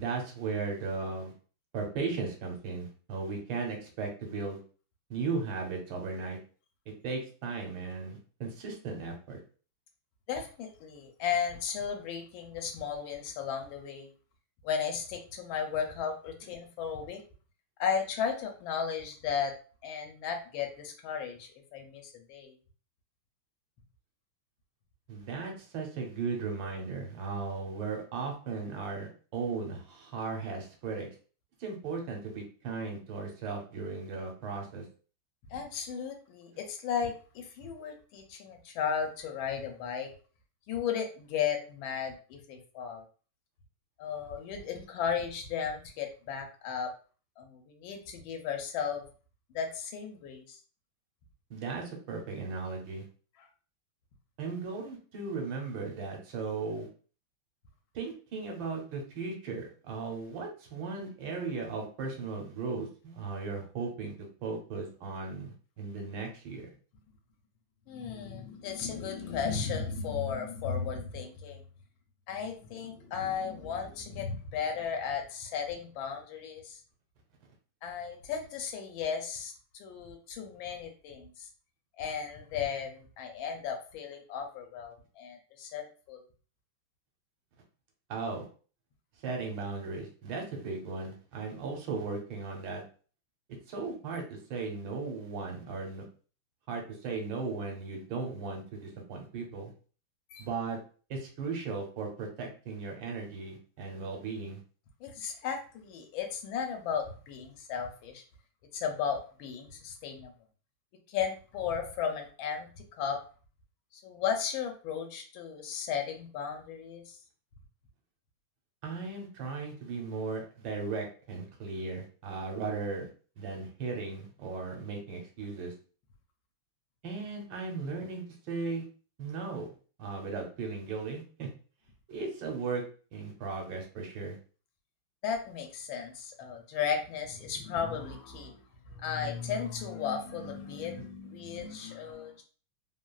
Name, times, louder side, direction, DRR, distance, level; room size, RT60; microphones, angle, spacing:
voice 1, 0.0-1.3 1.7-4.6 5.1-6.4 7.0-9.4 25.1-31.1 31.6-34.8 51.5-53.0 54.4-56.9 57.9-64.1 64.4-66.7 88.1-88.5 89.2-92.8 93.7-96.1 96.7-99.7 100.4-100.8 101.1-104.6 118.8-123.1 123.4-125.7 127.0-128.8 129.2-129.7 130.0-131.5 132.1-132.8 133.1-134.4 141.0-141.1, right 4 dB, 75° right, 2 dB, 1.4 m, -36 dB
voice 2, 10.3-14.1 14.6-17.2 17.8-19.5 19.8-22.5 35.5-40.1 40.7-43.0 44.0-46.9 47.4-49.0 49.5-50.6 67.9-71.6 72.3-76.8 77.8-81.5 82.0-86.2 100.3-100.4 105.0-108.2 108.7-110.3 111.1-112.7 113.0-113.2 113.9-117.2 135.2-142.4, left 7 dB, 80° left, 4 dB, 1.3 m, -35 dB
3.3 x 2.3 x 2.2 m, 0.39 s
omnidirectional pair, 2.2 m